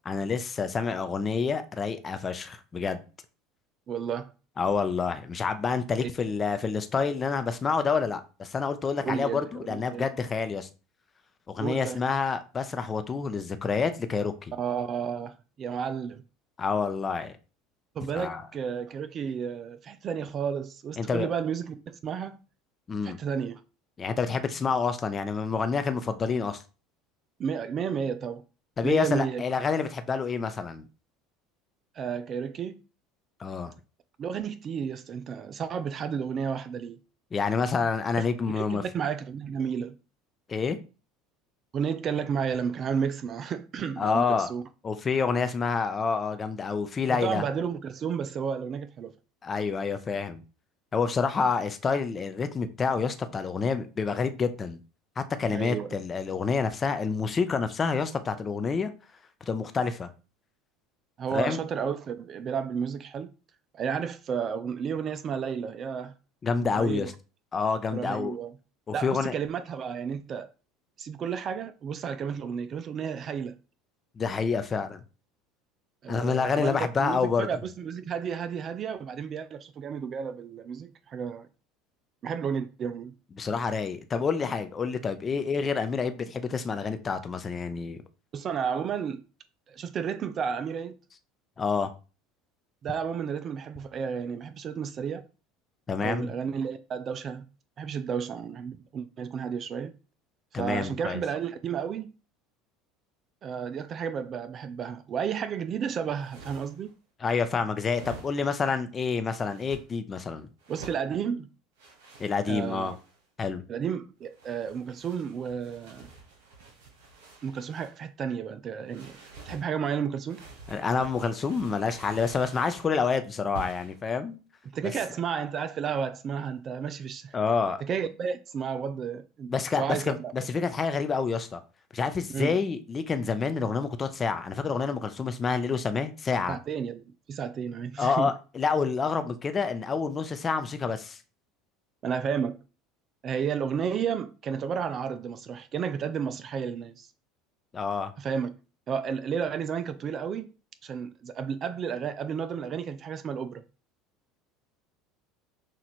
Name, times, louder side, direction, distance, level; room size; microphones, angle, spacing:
voice 1, 0.0-3.0 4.6-10.7 11.5-14.5 16.6-17.4 18.1-18.4 21.0-21.3 22.9-23.2 24.0-26.6 28.8-30.8 33.4-33.7 37.3-38.8 40.5-40.8 44.0-44.5 44.8-47.4 49.4-50.4 50.9-54.8 55.2-58.9 59.5-60.1 61.3-61.6 66.4-67.1 67.5-68.3 69.0-69.4 74.2-75.0 76.1-77.5 83.4-88.0 91.6-91.9 95.9-96.3 100.5-101.2 107.2-110.5 112.2-112.9 113.4-113.6 120.7-124.4 124.8-124.9 127.3-127.8 129.5-131.6 131.9-136.6 138.0-141.2 147.7-148.1, left 5 dB, 30° left, 0.6 m, -28 dB
voice 2, 3.9-4.3 6.0-6.1 9.0-10.1 11.6-12.0 14.5-16.2 18.0-22.4 23.0-23.6 27.4-28.4 28.8-29.4 32.0-32.8 34.2-37.0 38.2-39.9 41.7-44.6 47.1-49.1 55.5-56.0 61.2-63.3 63.7-66.1 66.7-67.1 67.9-68.5 68.9-70.5 71.0-73.6 76.0-81.5 82.2-83.1 88.3-89.2 89.7-91.0 92.8-95.2 96.0-97.4 97.8-99.9 100.5-102.1 103.4-106.9 110.7-111.5 112.5-113.0 113.7-116.1 117.4-119.2 119.5-120.4 124.7-127.3 127.8-130.3 132.3-132.5 136.5-138.3 142.0-142.6 143.2-147.1 148.2-148.6 148.9-150.5 150.8-153.6, right 7 dB, 45° right, 0.4 m, -32 dB
sound 1, 106.0-106.9 107.8-108.7 109.4-109.8 110.6-111.1 111.8-113.2 114.2-118.0 118.9-119.7 120.3-122.9 123.5-124.0, right 4 dB, 80° right, 1.3 m, -48 dB
5.9 x 2.5 x 3.0 m
hypercardioid pair, 85°, 0 cm